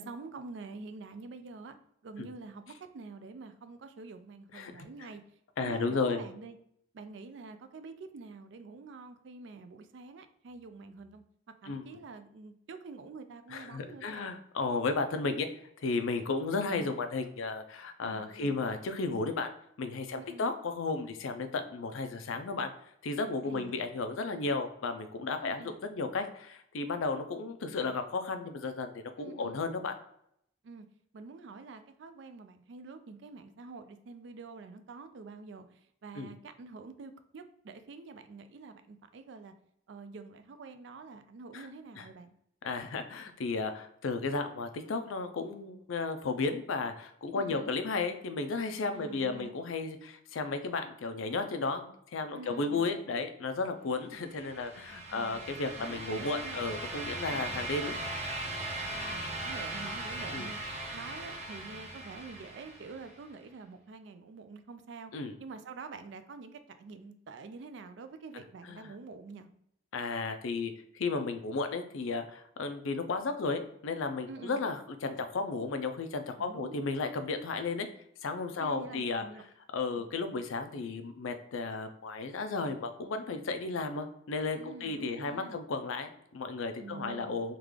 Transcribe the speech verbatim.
Sống công nghệ hiện đại như bây giờ á, gần như Ừm. là hổng có cách nào để mà không có sử dụng màn hình mỗi ngày. Ví À, dụ đúng như với rồi. bạn đi, bạn nghĩ là có cái bí kíp nào để ngủ ngon khi mà buổi sáng á, hay dùng màn hình hông? Hoặc thậm Ừm. chí là, ừm, trước khi ngủ người ta cũng hay bấm nữa kìa. Ồ, với bản thân mình ấy, thì mình cũng rất hay dùng màn hình, ờ, ờ, Ừm. khi mà trước khi ngủ đấy bạn. Mình hay xem TikTok, Ừm. có hôm thì xem đến tận một hai giờ sáng đó bạn, thì giấc ngủ của mình bị À. ảnh hưởng rất là nhiều và mình cũng đã phải áp dụng Ừm. rất nhiều cách. Thì ban đầu nó cũng thực sự là gặp khó khăn nhưng mà dần dần thì nó cũng Ừm, ổn ừm. hơn đó bạn. Ừm, mình muốn hỏi là cái thói quen mà bạn hay lướt những cái mạng xã hội để xem video là nó có từ bao giờ? Ừm. Và cái ảnh hưởng tiêu cực nhất để khiến cho bạn nghĩ là bạn phải, gọi là, ờ, dừng lại thói quen đó là ảnh hưởng như thế nào vậy bạn? À, thì, ờ, từ cái dạo mà TikTok nó cũng, ơ, phổ biến và cũng có Ừm, nhiều ừm. clip hay ấy, thì mình rất hay xem bởi vì, à, mình À. cũng hay xem mấy cái bạn, kiểu, nhảy nhót trên đó, xem nó, kiểu, Ừm, vui ừm. vui ấy. Đấy, nó rất là cuốn, À. cho nên là, ờ, cái việc là mình ngủ muộn, ừ, nó cũng diễn ra hàng hàng đêm ấy. Hiểu, hiểu, hiểu bạn Ừm. nha. Nói á thì nghe có vẻ là dễ, kiểu là, cứ nghĩ là một hai ngày ngủ muộn thì không sao, Ừm. nhưng mà sau đó bạn đã có những cái trải nghiệm tệ như thế nào đối với cái việc bạn đã ngủ muộn nhỉ? À, thì khi mà mình ngủ muộn ấy thì, ờ, ờ, vì nó quá giấc rồi ấy, nên là mình Ừm, cũng rất ừm. là trằn trọc khó ngủ, mà nhiều khi trằn trọc khó ngủ Ồ! thì mình lại cầm điện thoại lên ấy. Sáng hôm À, sau vậy là thì, à, vậy là ừ, cái lúc buổi sáng thì mệt, ờ, oải rã rời mà cũng vẫn phải dậy đi làm mà, nên lên công ty Ừ, thì đúng hai mắt ha. thâm quầng lại, mọi người thì cứ hỏi là Ồ! "Ồ"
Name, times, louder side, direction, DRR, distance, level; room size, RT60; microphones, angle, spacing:
voice 1, 0.0-1.8 2.0-5.2 5.6-6.6 6.9-11.2 11.6-14.3 18.0-18.6 20.1-20.5 23.4-23.9 25.4-25.7 29.2-29.6 30.6-30.9 31.1-39.5 39.9-42.3 47.3-47.7 48.9-49.6 52.4-52.9 55.1-56.6 57.3-57.6 58.8-60.6 60.9-65.1 65.4-69.5 74.3-74.6 76.4-76.7 78.6-79.4 80.0-80.1 84.6-85.6 86.8-87.4, right 4 dB, 60° right, 9 dB, 0.4 m, -47 dB
voice 2, 4.5-4.9 5.6-6.2 11.7-11.8 13.5-15.5 15.8-19.5 19.8-22.7 23.0-29.9 36.1-36.3 41.5-41.7 41.9-42.1 42.6-57.9 60.3-60.5 65.1-65.3 68.6-68.9 69.9-77.9 78.2-79.2 79.7-87.6, left 3 dB, 80° left, 8 dB, 0.5 m, -34 dB
sound 1, 54.3-63.2, right 2 dB, 35° right, 0.8 m, -39 dB
3.6 x 2.4 x 3.1 m, 0.72 s
head